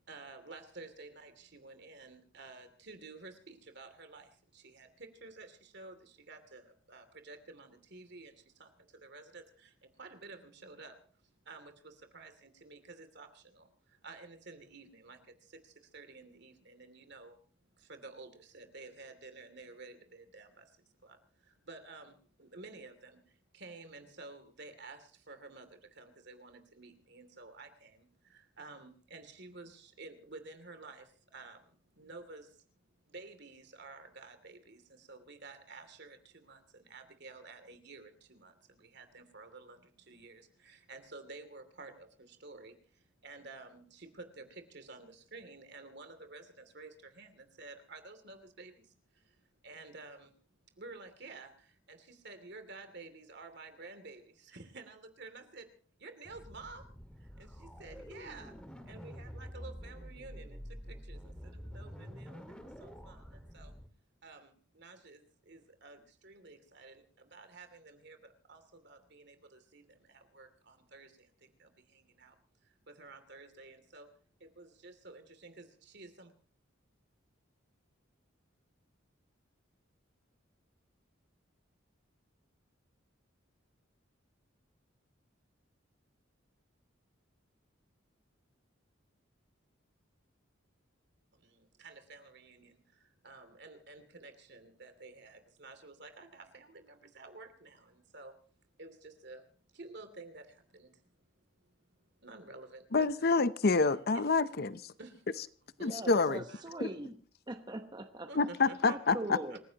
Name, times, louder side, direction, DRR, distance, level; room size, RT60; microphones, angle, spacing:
voice 1, 0.1-11.0 11.4-17.4 17.8-32.6 33.0-50.4 50.7-55.7 56.0-56.9 57.2-58.6 58.9-63.7 64.2-72.4 72.6-74.1 74.4-76.3 91.3-98.4 98.8-101.8 102.2-103.3 104.1-104.3 105.0-105.1 105.8-106.0 106.5-106.6 108.3-109.0 109.5-109.6, right 3 dB, 60° right, 8 dB, 2.7 m, -52 dB
sound 1, 56.2-63.9, equal, 5° left, 1.9 m, -48 dB
voice 2, 102.9-104.8 105.8-106.4 108.4-109.2, left 4 dB, 50° left, 15 dB, 0.7 m, -27 dB
voice 3, 105.9-107.2 107.5-108.5 108.8-109.6, right 2 dB, 20° right, 6 dB, 1.0 m, -41 dB
27.5 x 15.5 x 2.9 m, 0.42 s
head